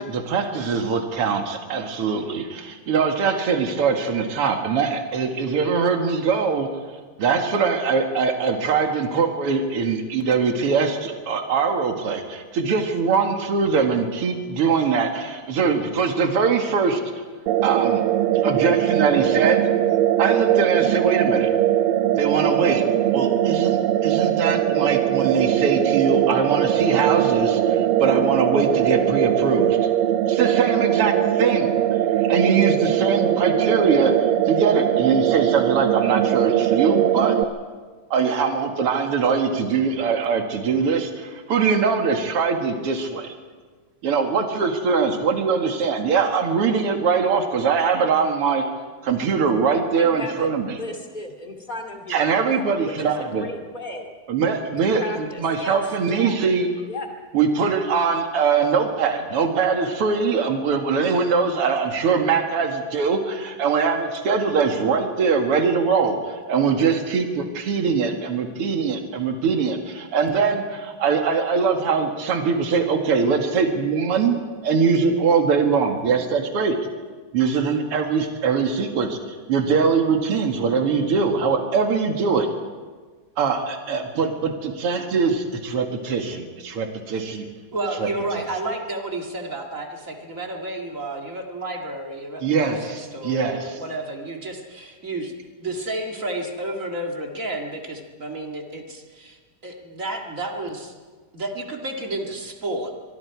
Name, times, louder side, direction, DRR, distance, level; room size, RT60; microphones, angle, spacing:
voice 1, 0.0-6.7 7.2-17.0 17.6-18.0 18.4-19.7 20.2-21.5 22.2-22.8 23.1-29.8 30.3-31.8 32.3-34.1 34.5-37.4 38.1-43.3 44.0-48.6 49.0-50.8 52.1-53.5 54.3-56.7 57.3-76.8 77.3-79.2 79.5-82.5 83.4-87.4 88.0-88.1 92.4-92.8 93.2-93.8, right 5 dB, 45° right, 4 dB, 2.5 m, -22 dB
sound 1, 17.5-37.4, right 11 dB, 80° right, 2.5 m, -21 dB
voice 2, 50.0-54.1 54.8-55.8 56.1-56.4 56.8-57.1, left 2 dB, 15° left, 3 dB, 2.0 m, -35 dB
voice 3, 87.7-95.3 95.6-100.9 101.3-103.0, right 2 dB, 30° right, 2 dB, 1.8 m, -31 dB
25.0 x 22.5 x 4.8 m, 1.4 s
omnidirectional pair, 4.0 m